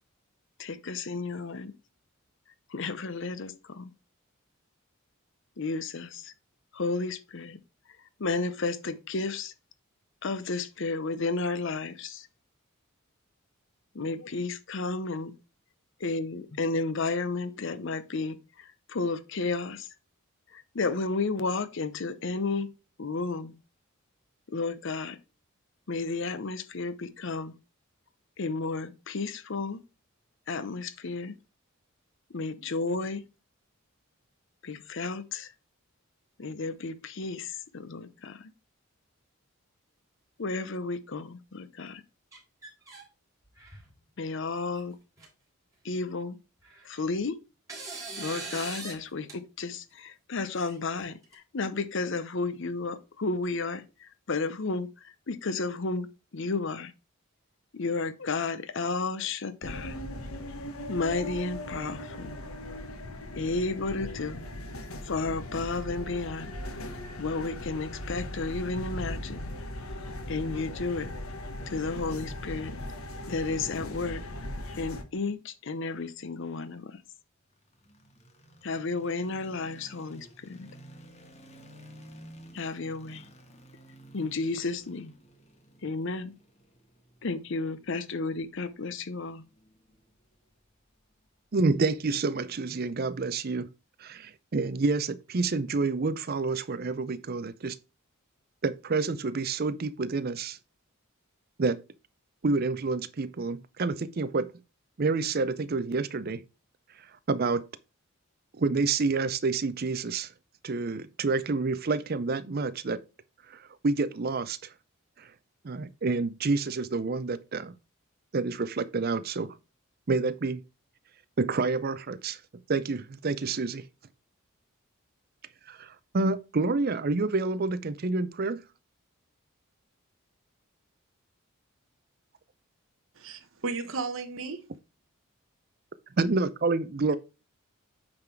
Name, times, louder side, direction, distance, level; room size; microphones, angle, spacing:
voice 1, 0.6-1.7 2.7-3.9 5.6-6.3 6.7-7.6 8.2-9.5 10.2-12.3 13.9-15.3 16.0-19.9 20.5-22.7 23.0-23.5 24.5-25.2 25.9-27.5 28.4-29.8 30.5-31.4 32.3-33.3 34.6-35.5 36.4-38.5 40.4-42.0 44.2-45.0 45.8-46.4 46.8-47.4 48.2-56.1 56.3-56.9 57.7-60.0 60.9-62.4 63.4-64.5 65.0-66.5 67.2-69.5 70.3-71.1 71.7-72.8 73.3-74.2 74.8-77.0 78.6-80.7 82.5-83.3 84.1-85.1 85.8-86.3 87.2-89.4, left 3 dB, 60° left, 0.7 m, -32 dB
sound 1, 42.3-43.0 43.5-43.9 44.7-44.8 45.2-45.3 46.6-47.2 47.7-49.0 49.3-49.4 50.5-51.3, right 3 dB, 15° right, 2.7 m, -41 dB
sound 2, 59.6-75.0, left 1 dB, 85° left, 1.3 m, -39 dB
sound 3, 77.4-91.6, right 1 dB, 30° left, 1.4 m, -54 dB
voice 2, 91.5-93.7 94.0-97.8 98.6-100.6 101.6-101.8 102.4-104.5 105.0-106.4 107.3-107.6 108.6-110.3 110.6-113.0 113.8-114.6 115.2-115.3 115.6-117.7 118.3-119.5 120.1-120.6 121.4-122.4 122.7-123.8 125.7-128.6 136.2-137.2, right 3 dB, 45° right, 0.5 m, -28 dB
voice 3, 133.2-134.6, right 4 dB, 65° right, 0.9 m, -34 dB
8.8 x 3.9 x 4.5 m
head